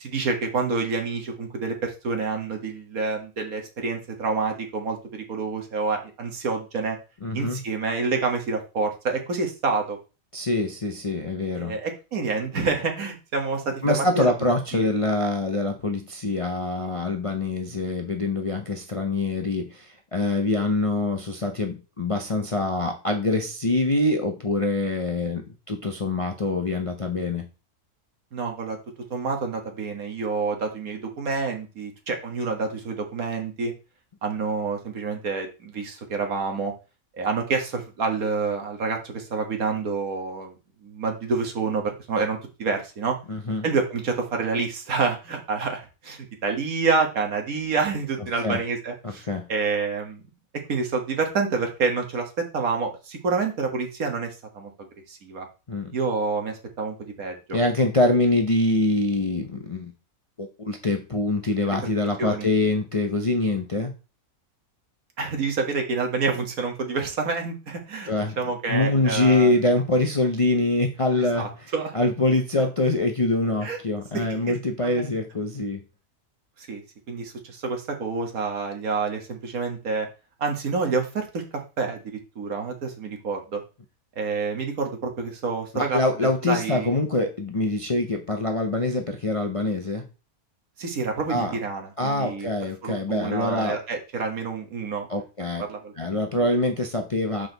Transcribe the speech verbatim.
Si dice che quando gli amici o comunque delle persone hanno del delle esperienze traumatiche o molto pericolose o a ansiogene Mh-mh. insieme, il legame si rafforza e così è stato. Sì, sì, sì, è vero. E e niente, siamo stati Com'è fermati stato da l'approccio polissia. del della polizia albanese vedendovi anche stranieri? Ehm, vi hanno so stati abbastanza aggressivi oppure tutto sommato vi è andata bene? No, guarda, tutto sommato è andata bene. Io ho dato i miei documenti, c cioè ognuno ha dato i suoi documenti, hanno semplicemente visto che eravamo e hanno chiesto al al ragazzo che stava guidando: "Ma di dove sono?" Perché sono erano tutti diversi, no, e Mh-mh. lui ha cominciato a fare la lista Italia, Canadia, tutto in Okay, albanese. okay. Ehm, e quindi è stato divertente perché non ce l'aspettavamo. Sicuramente la polizia non è stata molto aggressiva. Mh. Io mi aspettavo un po' di E peggio. anche in termini di, mhmm, multe, punti levati dalla Ripercussioni. patente, così niente? Devi sapere che in Albania funziona un po' diversamente. Cioè, Diciamo che, mungi, ehm dai un po' di soldini al Esatto. al poliziotto e e chiude un occhio. Eh, Sì, in molti paesi è esattamente. così. Sì, sì, quindi è successa questa cosa, gli ha gli ha semplicemente anzi no, gli ha offerto il caffè addirittura, adesso mi ricordo. Ehm, mi ricordo proprio che 'sto 'sto Ma ragazzo l'au ha detto: l'autista "Dai" comunque mi dicevi che parlava albanese perché era albanese? Sì, sì, era proprio di Ah, Tirana, ah quindi per okay, okay, beh fortuna allora e e c'era almeno un uno che Okay, parlava okay, allora albanese. probabilmente sapeva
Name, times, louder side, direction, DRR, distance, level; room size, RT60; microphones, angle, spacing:
voice 1, 0.0-7.0 7.3-10.0 11.6-14.3 14.7-14.9 28.3-28.8 29.1-33.7 34.2-36.7 37.2-40.6 40.8-43.2 43.6-50.2 50.7-55.5 55.9-57.6 62.2-62.5 65.2-69.5 71.3-71.9 73.6-73.8 74.1-74.6 74.8-75.2 76.6-76.8 77.1-80.1 80.4-83.6 84.2-86.0 86.5-87.0 90.8-92.5 92.8-95.1 95.7-95.9, right 4 dB, 75° right, 3 dB, 1.8 m, -28 dB
voice 2, 7.2-7.6 10.3-11.8 13.8-27.5 43.3-43.7 48.4-48.6 49.0-49.5 55.7-55.9 57.5-59.9 60.4-63.9 68.1-68.4 68.7-75.8 85.7-90.0 91.3-91.5 92.0-93.8 95.1-95.6 96.0-97.5, left 2 dB, 30° left, 4 dB, 0.6 m, -24 dB
6.3 x 5.0 x 3.9 m, 0.31 s
omnidirectional pair, 1.5 m